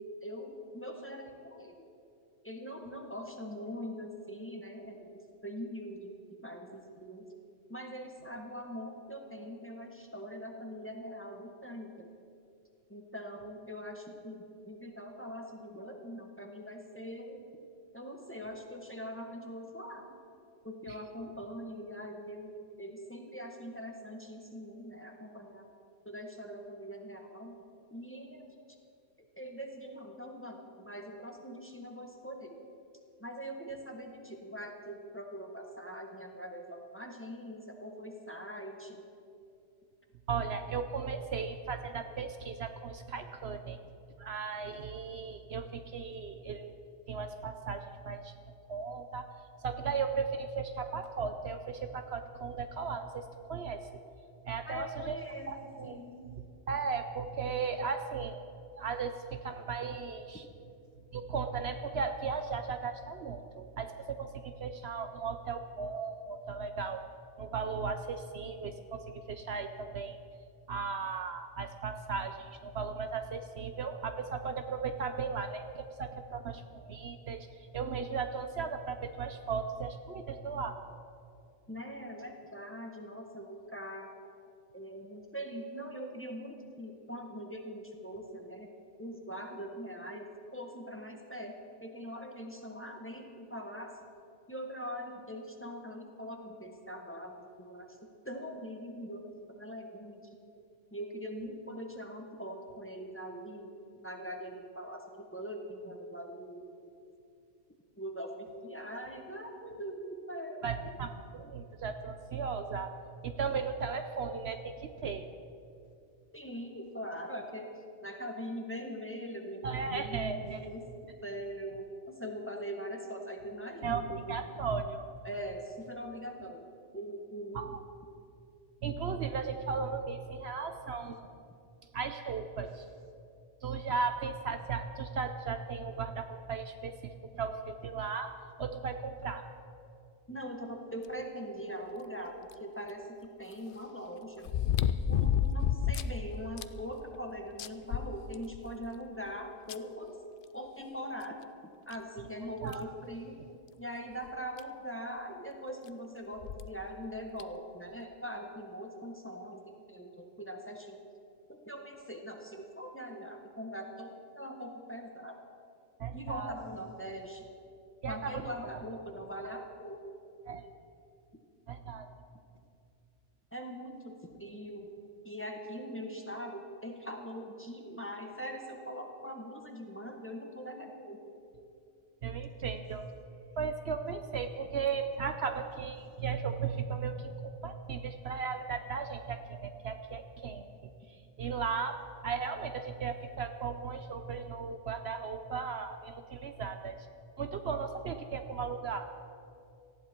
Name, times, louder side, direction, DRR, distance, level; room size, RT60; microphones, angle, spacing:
voice 1, 0.2-1.7 2.4-5.1 5.4-6.1 6.4-7.3 7.7-12.1 12.9-17.4 17.9-20.0 20.6-25.6 26.0-27.6 27.9-28.4 29.4-32.6 33.2-39.0 54.6-55.6 55.8-56.3 81.7-84.1 84.7-88.7 89.0-91.5 91.8-93.9 94.5-97.9 98.2-100.3 100.9-103.7 104.0-106.6 108.0-111.0 116.3-117.7 118.0-120.8 121.2-124.4 125.2-126.6 126.9-127.7 129.4-129.5 132.2-132.3 140.3-142.3 142.6-144.5 145.1-150.2 150.5-151.4 151.9-153.4 153.8-159.6 159.9-161.0 161.5-165.4 166.1-167.4 168.1-170.0 173.5-174.9 175.2-181.2, equal, 10° left, 2 dB, 1.3 m, -42 dB
voice 2, 40.3-43.8 44.2-46.7 47.1-48.3 48.7-49.3 49.6-53.2 53.5-53.9 54.5-55.2 55.5-58.4 58.8-60.5 61.1-67.0 67.4-70.2 70.7-80.8 110.6-113.0 113.2-115.3 119.6-120.7 123.8-125.1 127.5-127.8 128.8-131.3 131.9-132.9 133.6-139.5 152.6-152.8 166.0-166.5 168.0-168.4 170.5-170.7 171.7-172.1 182.2-183.1 183.6-190.7 191.1-197.1 197.4-199.1, right 5 dB, 60° right, 8 dB, 1.0 m, -36 dB
sound 1, 142.5-142.6 144.5-146.2 146.6-146.7 147.1-147.2 147.6-148.7 149.7-149.8 151.2-151.3 151.9-152.0 152.7-152.9 154.3-154.4 154.6-154.7 156.4-156.7 157.4-157.5, left 9 dB, 60° left, 0.6 m, -29 dB
18.5 x 14.5 x 4.5 m, 2.5 s
omnidirectional pair, 1.3 m